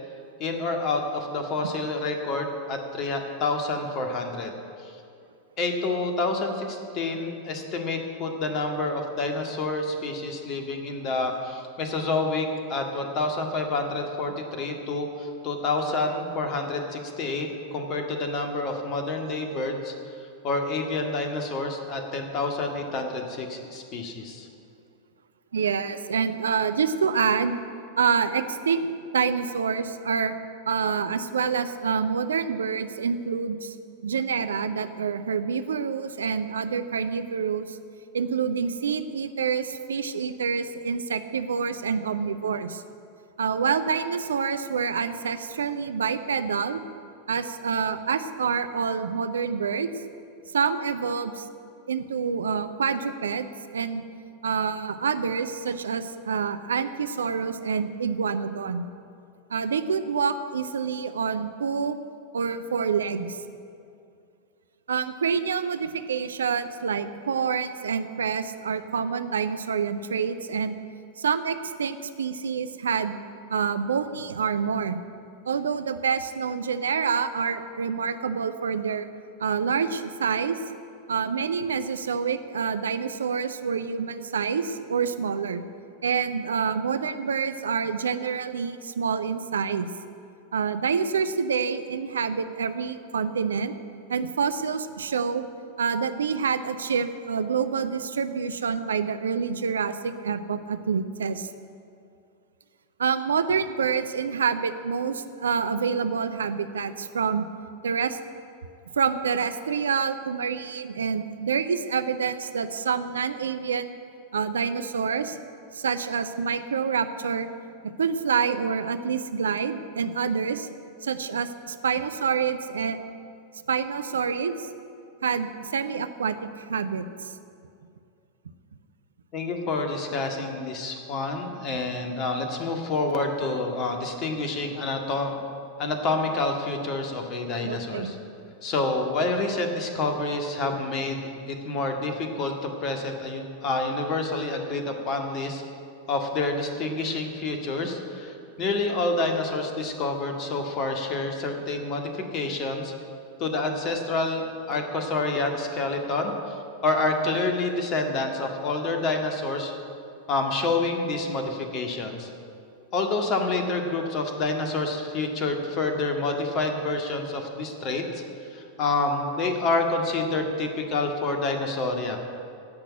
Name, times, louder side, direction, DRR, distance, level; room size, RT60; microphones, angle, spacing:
voice 1, 0.4-4.6 4.8-4.9 5.6-19.9 20.4-24.5 129.3-135.4 135.8-138.2 138.6-141.2 141.5-145.6 146.1-152.9 153.4-156.6 156.8-159.8 160.3-162.3 162.9-168.2 168.5-172.2, left 3 dB, 35° left, 4 dB, 1.9 m, -28 dB
voice 2, 25.5-27.6 28.0-28.9 29.1-30.4 30.7-33.8 34.0-37.8 38.1-42.8 43.4-46.8 47.3-49.9 50.5-51.5 51.9-54.0 54.4-58.9 59.5-62.0 62.3-63.4 64.9-70.8 71.2-73.2 73.5-75.0 75.5-79.1 79.4-80.6 81.1-85.6 86.0-89.9 90.5-93.7 94.1-95.5 95.8-101.5 103.0-107.5 107.8-108.2 109.0-114.0 114.3-115.4 115.7-117.5 117.8-120.7 121.0-123.0 123.7-124.7 125.2-127.4 137.6-138.1, right 6 dB, 70° right, 11 dB, 0.6 m, -27 dB
16.5 x 6.0 x 9.9 m, 2.5 s
figure-of-eight pair, 90°, 0 cm